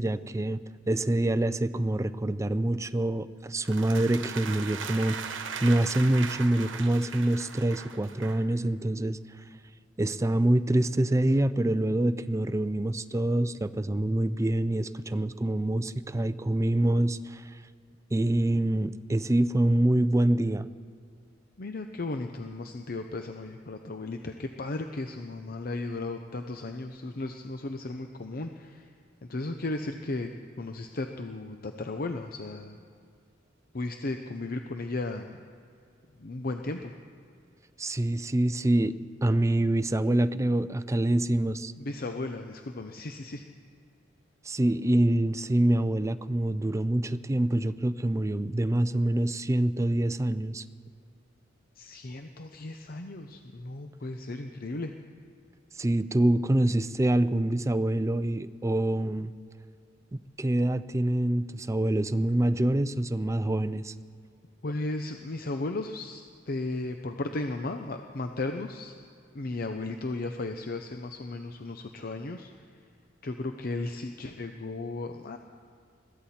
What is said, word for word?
ya que ese día le hace como recordar mucho a su madre que murió como no hace mucho, murió como hace unos tres o cuatro años, entonces estaba muy triste ese día, pero luego de que nos reunimos todos, la pasamos muy bien y escuchamos como música y comimos y, y sí, fue un muy buen día. Mira, qué bonito, no has sentido pésame para tu abuelita. Qué padre que su mamá le haya durado tantos años, eso no, es- no suele ser muy común. Entonces eso quiere decir que conociste a tu tatarabuela, o sea, pudiste convivir con ella un buen tiempo. Sí, sí, sí, a mi bisabuela creo, acá le decimos. Bisabuela, discúlpame, sí, sí, sí. Sí, y sí, mi abuela como duró mucho tiempo, yo creo que murió de más o menos ciento diez años. Ciento diez años, no puede ser increíble. Si tú conociste a algún bisabuelo y, o qué edad tienen tus abuelos, ¿son muy mayores o son más jóvenes? Pues mis abuelos, de, por parte de mi mamá, ma- maternos, mi abuelito ya falleció hace más o menos unos ocho años. Yo creo que él sí llegó.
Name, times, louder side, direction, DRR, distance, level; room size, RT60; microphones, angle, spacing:
voice 1, 0.0-9.2 10.0-17.4 18.1-20.7 37.8-41.7 44.4-50.6 55.8-59.3 60.1-63.9, right 1 dB, 15° right, 13 dB, 0.4 m, -26 dB
sound 1, 3.6-8.5, right 6 dB, 75° right, 1.1 m, -39 dB
voice 2, 21.6-28.9 29.2-30.3 30.6-32.8 33.7-35.4 36.2-36.9 41.8-43.4 51.8-54.9 64.6-68.9 69.3-72.5 73.2-75.4, left 2 dB, 50° left, 6 dB, 0.7 m, -35 dB
21.5 x 14.5 x 4.3 m, 2.4 s
head